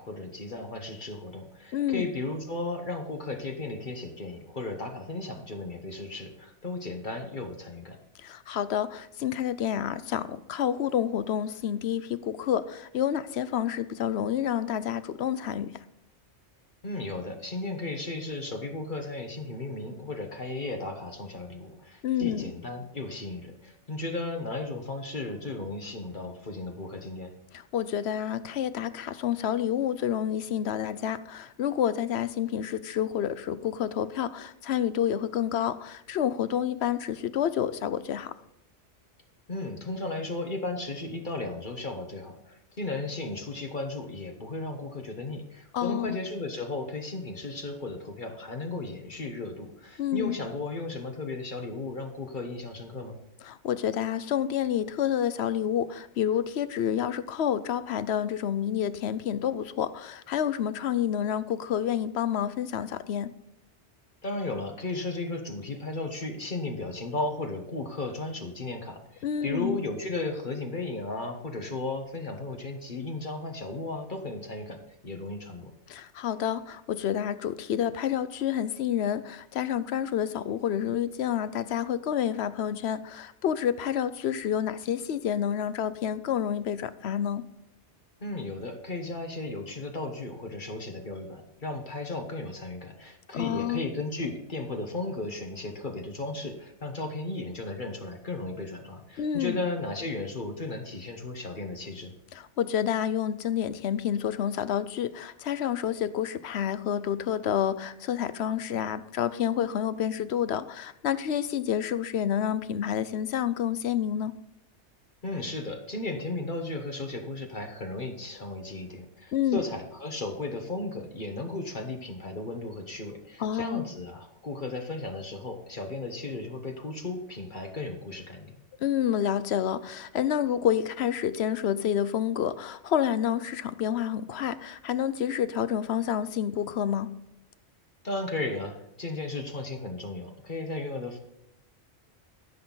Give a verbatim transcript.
或者集赞换试吃活动，可以嗯。比如说让顾客贴便利贴写建议，或者打卡分享就能免费试吃，都简单又有参与感。好的，新开的店啊，想靠互动活动吸引第一批顾客，有哪些方式比较容易让大家主动参与啊？嗯，有的，新店可以试一试首批顾客参与新品命名，或者开业夜打卡送小礼物，既嗯，简单又吸引人。你觉得哪一种方式最容易吸引到附近的顾客进店？我觉得啊，开业打卡送小礼物最容易吸引到大家。如果再加新品试吃或者是顾客投票，参与度也会更高。这种活动一般持续多久效果最好？嗯，通常来说，一般持续一到两周效果最好，既能吸引初期关注，也不会让顾客觉得腻。活动快哦，结束的时候推新品试吃或者投票，还能够延续热度。你有嗯。想过用什么特别的小礼物让顾客印象深刻吗？我觉得啊，送店里特色的小礼物，比如贴纸、钥匙扣、招牌的这种迷你的甜品都不错。还有什么创意能让顾客愿意帮忙分享小店？当然有了，可以设置一个主题拍照区，限定表情包或者顾客专属纪念卡，比如嗯，有趣的合景背影啊，或者说分享朋友圈集印章换小物啊，都很有参与感，也容易传播。好的，我觉得啊，主题的拍照区很吸引人，加上专属的小物或者是滤镜啊，大家会更愿意发朋友圈。布置拍照区时有哪些细节能让照片更容易被转发呢？嗯，有的可以加一些有趣的道具或者手写的标语板，让拍照更有参与感。可以，也可以哦，根据店铺的风格选一些特别的装饰，让照片一眼就能认出来，更容易被转发。你觉嗯。得哪些元素最能体现出小店的气质？我觉得啊，用经典甜品做成小道具，加上手写故事牌和独特的色彩装饰啊，照片会很有辨识度的。那这些细节是不是也能让品牌的形象更鲜明呢？嗯，是的，经典甜品道具和手写故事牌很容易成为记忆点，色嗯，彩和手绘的风格也能够传递品牌的温度和趣味。这样哦，子啊，顾客在分享的时候，小店的气质就会被突出，品牌更有故事感点。嗯，了解了。哎，那如果一开始坚持了自己的风格，后来呢，市场变化很快，还能及时调整方向吸引顾客吗？当然可以啊，渐渐式创新很重要，可以在原有的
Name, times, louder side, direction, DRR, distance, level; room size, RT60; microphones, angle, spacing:
voice 1, 0.0-8.0 16.8-27.3 39.5-53.2 64.2-75.7 88.2-102.1 115.2-128.6 138.0-141.2, left 2 dB, 45° left, 4 dB, 1.4 m, -35 dB
voice 2, 1.7-2.1 8.2-15.8 22.0-22.5 27.5-38.3 45.7-46.2 50.0-50.4 53.4-63.3 69.2-69.8 75.9-87.5 93.3-93.9 99.2-99.6 102.3-114.4 119.3-119.6 123.4-123.8 128.8-137.1, left 9 dB, 70° left, 15 dB, 0.9 m, -29 dB
14.5 x 7.9 x 4.0 m, 0.83 s
omnidirectional pair, 1.2 m